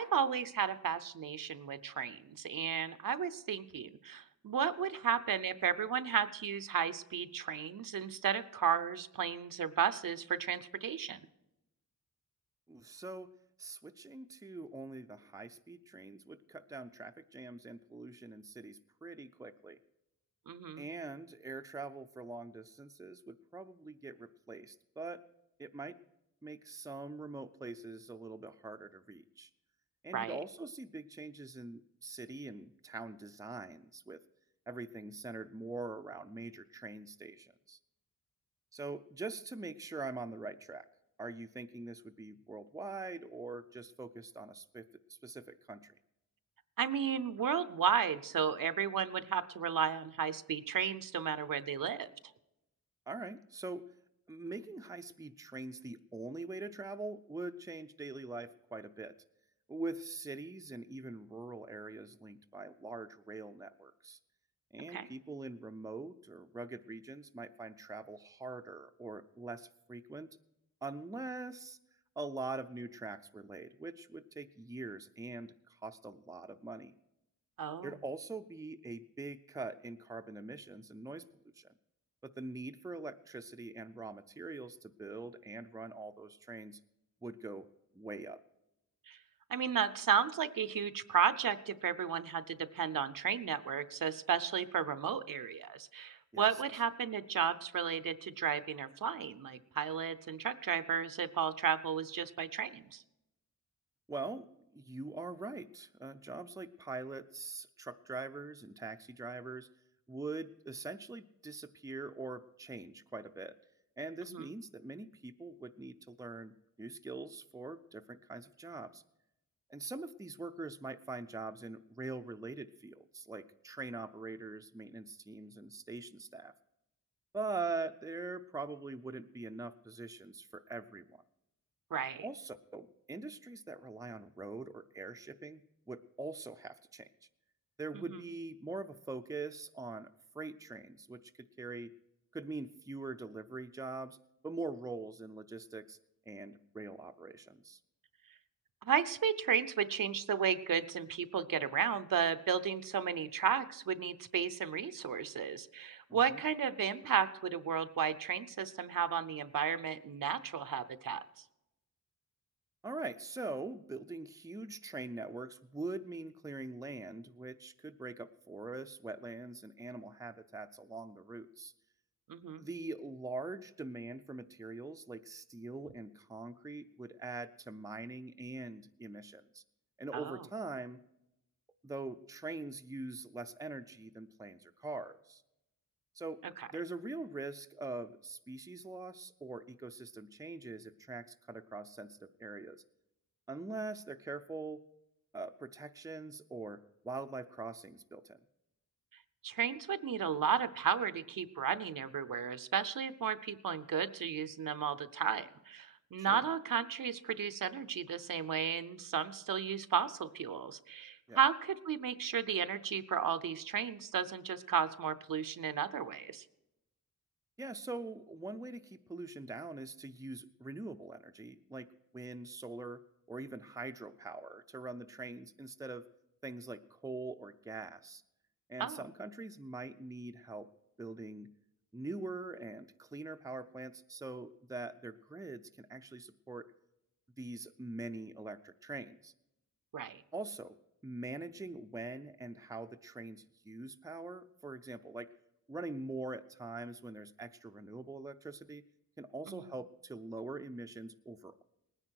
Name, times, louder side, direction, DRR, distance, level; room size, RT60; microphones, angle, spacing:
voice 1, 0.0-11.2 20.5-20.9 30.1-30.4 46.8-52.1 64.9-65.1 77.6-77.9 89.1-89.2 89.5-103.0 114.3-114.5 131.9-132.3 138.1-138.2 148.8-161.4 172.3-172.7 180.1-180.4 199.4-216.5 228.8-229.0 239.9-240.2 249.5-249.7, right 8 dB, 70° right, 12 dB, 0.6 m, -33 dB
voice 2, 12.7-13.3 13.6-19.8 20.8-25.2 25.6-26.0 26.4-29.5 30.0-34.2 34.7-37.8 38.7-40.9 41.2-45.9 53.1-53.9 54.3-59.1 59.7-64.2 64.7-70.3 70.8-71.8 72.2-76.9 77.8-81.2 81.6-81.7 82.2-86.8 87.2-87.7 87.9-88.4 96.3-96.4 104.1-109.7 110.1-113.6 114.0-119.0 119.7-126.5 127.3-131.2 132.2-135.6 135.9-137.1 137.8-140.1 140.3-141.9 142.3-144.2 144.4-146.0 146.3-147.8 156.1-156.4 162.8-171.7 172.6-179.6 180.0-181.0 181.8-185.4 186.1-186.4 186.7-192.8 193.5-194.8 195.3-198.4 206.2-206.4 211.3-211.4 217.6-221.9 222.1-223.0 223.3-226.1 226.4-228.2 228.7-230.7 231.0-231.5 231.9-236.7 237.4-239.3 240.3-240.7 241.0-245.3 245.7-248.8 249.2-251.6, right 3 dB, 10° right, 8 dB, 0.5 m, -44 dB
19.0 x 9.9 x 4.6 m, 0.87 s
wide cardioid pair, 85°, 35 cm